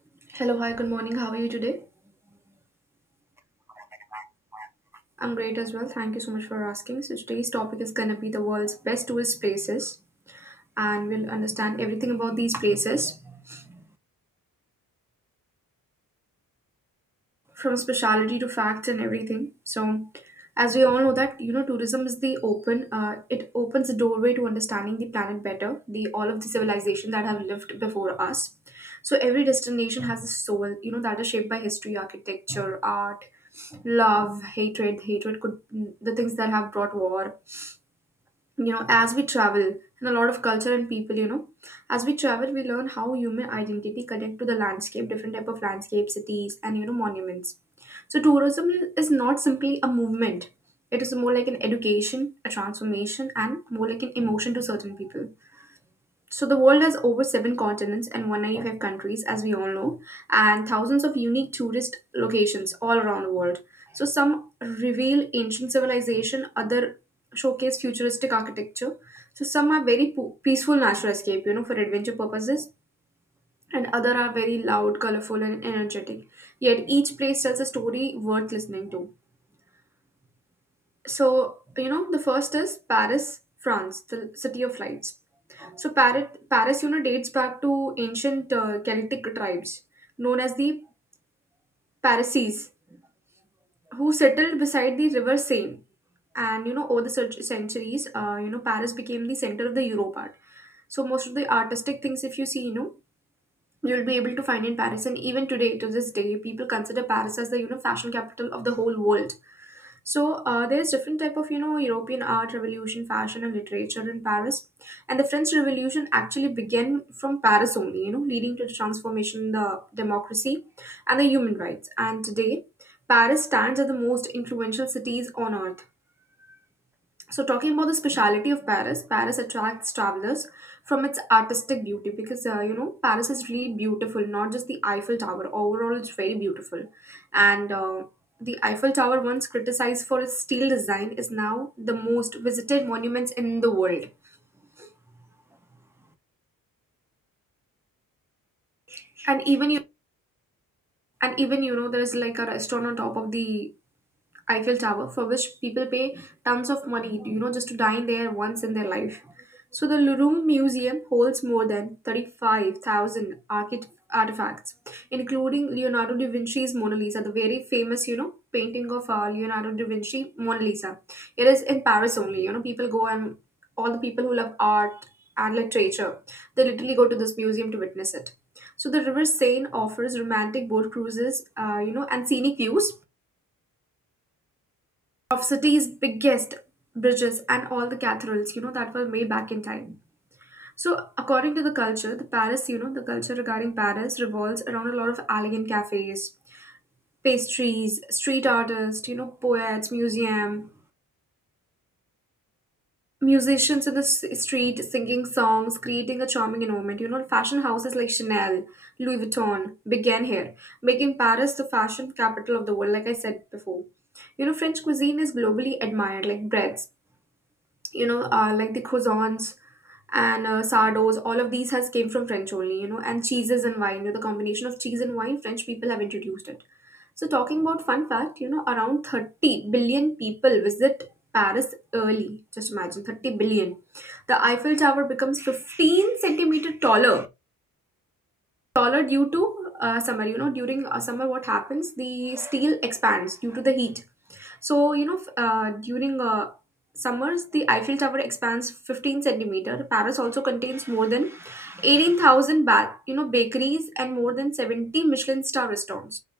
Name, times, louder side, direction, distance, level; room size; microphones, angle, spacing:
voice 1, 0.3-1.8 4.1-4.3 4.5-4.7 5.2-10.0 10.3-13.8 17.6-33.3 33.5-37.7 38.6-47.5 47.8-50.5 50.9-55.3 56.3-63.6 63.9-67.0 67.3-72.7 73.7-79.1 81.0-83.4 83.6-85.1 85.5-89.8 90.2-90.8 92.0-92.7 93.9-95.8 96.3-102.9 103.8-122.6 123.1-125.8 127.3-138.1 138.4-144.1 144.8-144.9 148.9-149.8 151.2-153.7 154.5-159.2 159.7-173.4 173.8-175.0 175.4-178.2 178.6-183.0 185.3-186.6 186.9-190.0 190.5-196.7 197.2-200.7 203.2-213.9 214.2-216.8 217.9-219.5 220.1-226.6 226.9-231.1 231.3-237.3 238.7-244.0 244.3-246.5 247.0-256.2, right 2 dB, 5° right, 0.8 m, -25 dB
5.3 x 2.6 x 2.7 m
cardioid pair, 145°, 36 cm